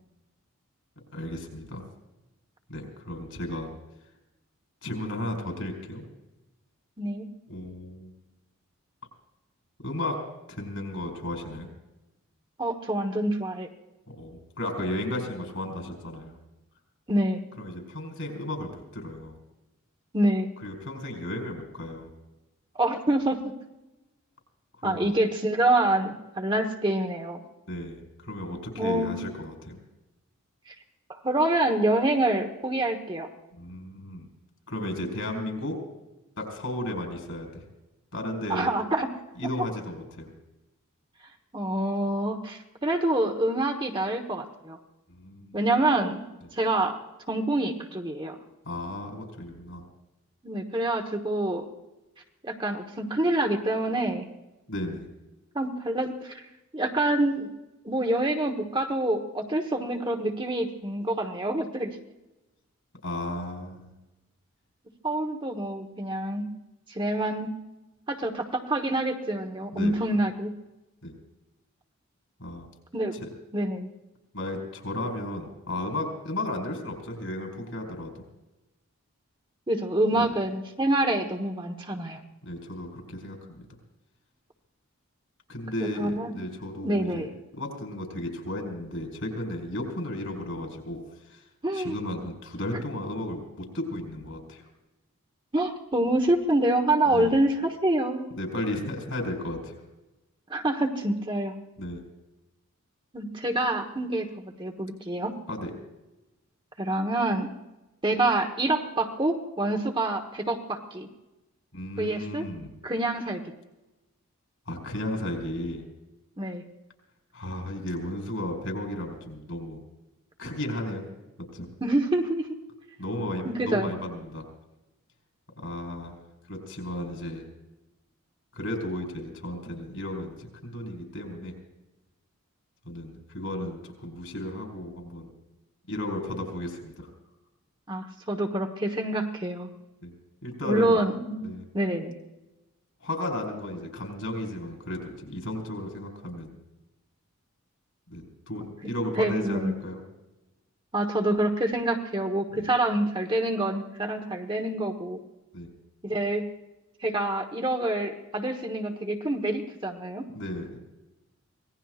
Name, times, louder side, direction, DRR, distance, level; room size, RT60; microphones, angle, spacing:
voice 1, 1.1-1.8 2.7-3.7 4.8-6.0 7.5-8.1 9.8-10.2 10.5-11.7 14.2-16.4 17.6-19.3 20.6-22.1 24.8-25.2 27.7-29.8 33.5-34.3 34.7-35.7 36.4-37.6 38.1-38.7 39.4-40.3 45.1-45.6 48.6-49.8 54.7-55.1 63.0-63.9 69.7-70.0 71.0-71.1 72.4-72.7 73.1-73.3 74.3-78.1 80.1-80.3 82.4-83.6 85.5-87.3 87.5-91.0 91.3-91.4 91.7-94.6 97.1-97.4 98.4-99.7 101.8-102.0 105.5-105.7 111.7-112.7 114.7-115.8 117.3-119.8 120.4-121.1 121.5-121.7 123.0-124.4 125.6-126.2 126.5-127.4 128.5-131.5 132.8-135.3 135.9-137.1 140.0-140.1 140.4-141.0 141.4-141.6 143.0-146.5 148.1-150.0 152.5-152.7 155.5-155.7 160.3-160.8, left 1 dB, 65° left, 2 dB, 4.8 m, -34 dB
voice 2, 12.6-13.7 17.1-17.4 20.1-20.5 22.7-23.4 24.8-27.4 28.8-29.3 31.2-33.3 38.5-39.1 39.6-39.7 41.5-44.8 45.5-46.2 46.5-47.0 47.3-48.4 50.4-51.7 52.4-54.2 55.5-56.4 56.7-57.5 57.8-62.0 65.0-66.4 66.9-67.5 68.1-70.5 72.9-73.1 73.5-73.9 79.7-82.2 85.8-86.4 86.8-87.3 91.6-91.9 95.5-98.4 100.5-101.5 103.1-105.3 106.8-107.5 108.0-111.1 112.0-112.4 112.8-113.4 116.4-116.6 121.8-122.5 123.4-124.0 137.9-139.7 140.6-141.4 141.7-142.1 149.2-149.7 150.9-155.2 156.0-156.4 157.0-160.2, right 1 dB, 20° right, 3 dB, 1.2 m, -26 dB
25.5 x 19.0 x 2.5 m, 1.0 s
head